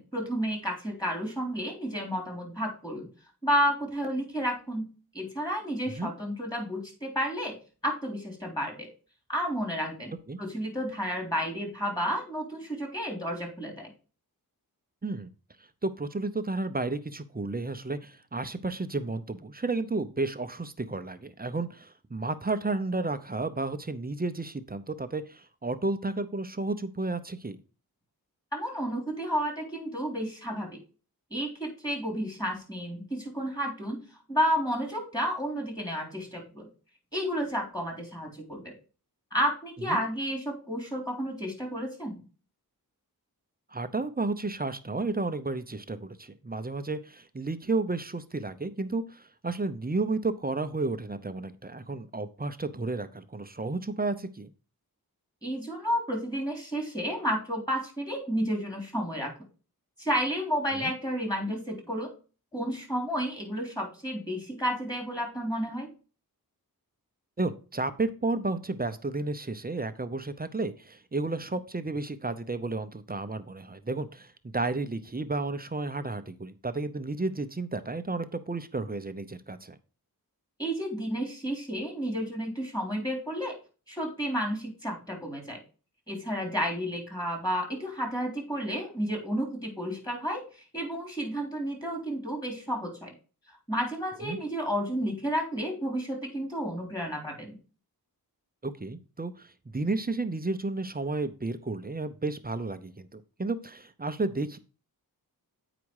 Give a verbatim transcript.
প্রথমে কাছের কারোর সঙ্গে নিজের মতামত ভাগ করুন বা কোথাও লিখে রাখুন। এছাড়া নিজের হুম, স্বতন্ত্রতা বুঝতে পারলে আত্মবিশ্বাসটা বাড়বে। আর মনে রাখবেন, ওকে। প্রচলিত ধারার বাইরে ভাবা নতুন সুযোগের দরজা খুলে দেয়। হুম। তো প্রচলিত ধারার বাইরে কিছু করলে আসলে আশেপাশের যে মন্তব্য সেটা কিন্তু বেশ অস্বস্তিকর লাগে। এখন মাথা ঠান্ডা রাখা বা হচ্ছে নিজের যে সিদ্ধান্ত তাতে অটল থাকার কোনো সহজ উপায় আছে কি? এমন অনুভূতি হওয়াটা কিন্তু বেশ স্বাভাবিক। এই ক্ষেত্রে গভীর শ্বাস নিন, কিছুক্ষণ হাঁটুন বা মনোযোগটা অন্যদিকে নেওয়ার চেষ্টা করুন। এগুলো চাপ কমাতে সাহায্য করবে। আপনি কি হুম। আগে এসব কৌশল কখনো চেষ্টা করেছেন? হাঁটা বা হচ্ছে শ্বাস নেওয়া এটা অনেকবারই চেষ্টা করেছি। মাঝে, মাঝে লিখেও বেশ স্বস্তি লাগে। কিন্তু আসলে নিয়মিত করা হয়ে ওঠে না তেমন একটা। এখন অভ্যাসটা ধরে রাখার কোনো সহজ উপায় আছে কি? এই জন্য প্রতিদিনের শেষে মাত্র পাঁচ মিনিট নিজের জন্য সময় রাখুন। চাইলেই মোবাইলে হুম। একটা রিমাইন্ডার সেট করুন। কোন সময় এগুলো সবচেয়ে বেশি কাজে দেয় বলে আপনার মনে হয়? দেখুন, চাপের পর বা হচ্ছে ব্যস্ত দিনের শেষে একা বসে থাকলে এগুলো সবচাইতে বেশি কাজে দেয় বলে অন্তত আমার মনে হয়। দেখুন, ডায়েরি লিখি বা অনেক সময় হাঁটাহাঁটি করি। তাতে কিন্তু নিজের যে চিন্তাটা এটা অনেকটা পরিষ্কার হয়ে যায় নিজের কাছে। এই যে দিনের শেষে নিজের জন্য একটু সময় বের করলে সত্যি মানসিক চাপটা কমে যায়। এছাড়া ডায়েরি লেখা বা একটু হাঁটাহাঁটি করলে নিজের অনুভূতি পরিষ্কার হয় এবং সিদ্ধান্ত নিতেও কিন্তু বেশ সহজ হয়। মাঝে মাঝে হুম। নিজের অর্জন লিখে রাখলে ভবিষ্যতে কিন্তু অনুপ্রেরণা পাবেন। ওকে। তো দিনের শেষে নিজের জন্য সময় বের করলে আ বেশ ভালো লাগে কিন্তু। কিন্তু আসলে দেখি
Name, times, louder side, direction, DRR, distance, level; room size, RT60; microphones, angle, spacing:
voice 1, 0.0-3.1 3.4-4.9 5.1-7.5 7.8-8.9 9.3-13.9 28.5-30.8 31.3-34.0 34.3-36.7 37.1-38.7 39.3-42.2 55.4-59.3 60.0-62.1 62.5-65.9 80.6-83.6 83.9-85.6 86.1-90.4 90.7-93.1 93.7-97.6, equal, 10° left, 1 dB, 3.7 m, -31 dB
voice 2, 15.8-27.6 39.9-40.0 43.7-54.5 60.7-60.9 67.4-79.8 94.2-94.4 98.6-104.6, right 3 dB, 25° right, 10 dB, 0.7 m, -32 dB
8.3 x 5.1 x 4.8 m, 0.36 s
wide cardioid pair, 65°, 38 cm